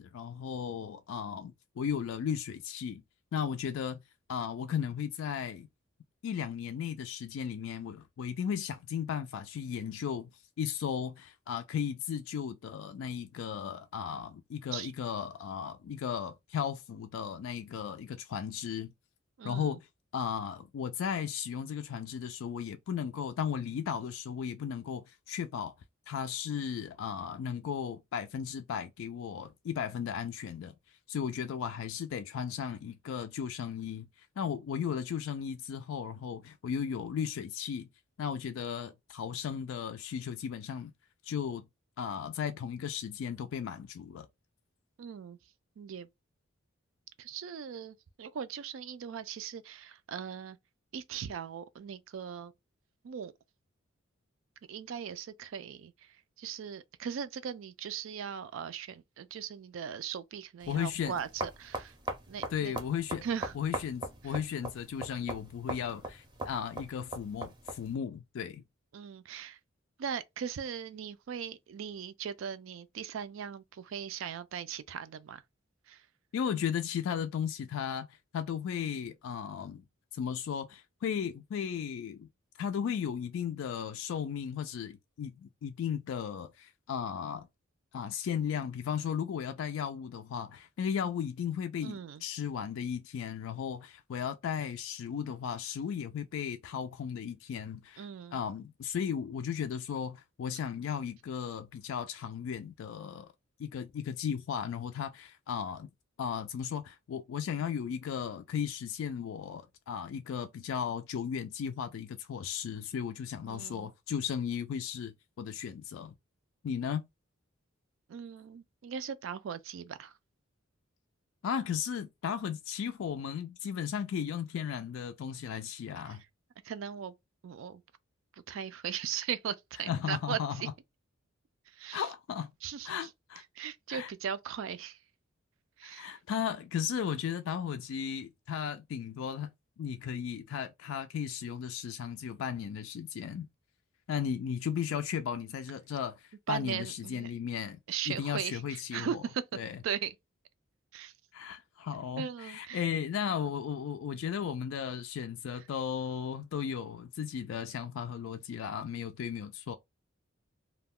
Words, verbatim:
然后啊，我有了滤水器。那我觉得啊，我可能会在一两年内的时间里面，我我一定会想尽办法去研究一艘啊可以自救的那一个啊一个一个啊一个漂浮的那一个一个船只，然嗯后啊我在使用这个船只的时候，我也不能够，当我离岛的时候，我也不能够确保它是啊能够百分之百给我一百分的安全的，所以我觉得我还是得穿上一个救生衣。那我我有了救生衣之后，然后我又有滤水器，那我觉得逃生的需求基本上就啊、在同一个时间都被满足了。嗯，也可是如果救生衣的话，其实呃一条那个木应该也是可以。就是可是这个你就是要呃选，呃就是你的手臂可能要我会选，挂着那对，那 我会选，我会选，我会选择救生衣，我不会要啊、一个浮木浮木，对。嗯。那可是你会，你觉得你第三样不会想要带其他的吗？因为我觉得其他的东西它它都会，嗯，怎么说，会会它都会有一定的寿命或者一一定的啊啊限量。比方说，如果我要带药物的话，那个药物一定会被嗯吃完的一天，然后我要带食物的话，食物也会被掏空的一天。嗯嗯，所以我就觉得说，我想要一个比较长远的一个一个计划，然后它啊啊、怎么说？我我想要有一个可以实现我啊、一个比较久远计划的一个措施，所以我就想到嗯说，救生衣会是我的选择。你呢？嗯，应该是打火机吧。啊，可是打火起火，我们基本上可以用天然的东西来起啊。可能我我不太会，所以我带打火机就比较快。它可是我觉得打火机它顶多它你可以它它可以使用的时长只有半年的时间，那你你就必须要确保你在这这半年的半年时间里面一定要学会。学会起火，对。对。好，嗯诶，那我我我我觉得我们的选择都都有自己的想法和逻辑啦，没有对，没有错。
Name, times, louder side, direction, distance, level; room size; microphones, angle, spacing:
voice 1, 0.0-3.0 3.3-4.0 4.3-5.7 6.2-18.9 19.4-19.9 20.1-25.7 26.1-30.7 31.1-37.9 38.2-40.9 41.2-41.6 42.0-44.3 60.7-61.2 62.5-63.2 63.5-68.6 76.3-79.8 80.1-82.3 82.6-87.5 87.9-98.0 98.3-103.3 103.6-105.9 106.2-116.1 116.6-117.0 121.4-126.2 129.9-130.7 131.9-132.5 132.8-133.4 133.9-134.1 135.8-139.5 139.8-143.5 144.1-147.8 148.1-149.2 149.5-149.8 151.3-159.7, left 8 dB, 75° left, 0.3 m, -35 dB
voice 2, 19.4-19.8 45.0-45.4 45.8-46.1 47.2-50.6 50.9-52.5 53.0-53.3 54.7-55.9 56.4-61.9 62.3-62.7 63.2-63.5 64.2-64.3 68.9-69.6 70.0-75.4 75.9-76.0 91.8-92.2 98.0-98.4 113.5-113.9 118.1-120.1 126.1-126.2 126.6-127.1 127.4-127.8 128.5-130.4 131.7-132.0 132.6-133.1 133.6-135.0 135.8-136.1 146.5-147.3 147.9-149.4 149.8-150.1 150.9-151.1 152.2-152.8, right 8 dB, 70° right, 0.4 m, -38 dB
sound 1, 60.6-67.9, right 1 dB, 20° right, 0.5 m, -41 dB
2.3 x 2.1 x 3.5 m
head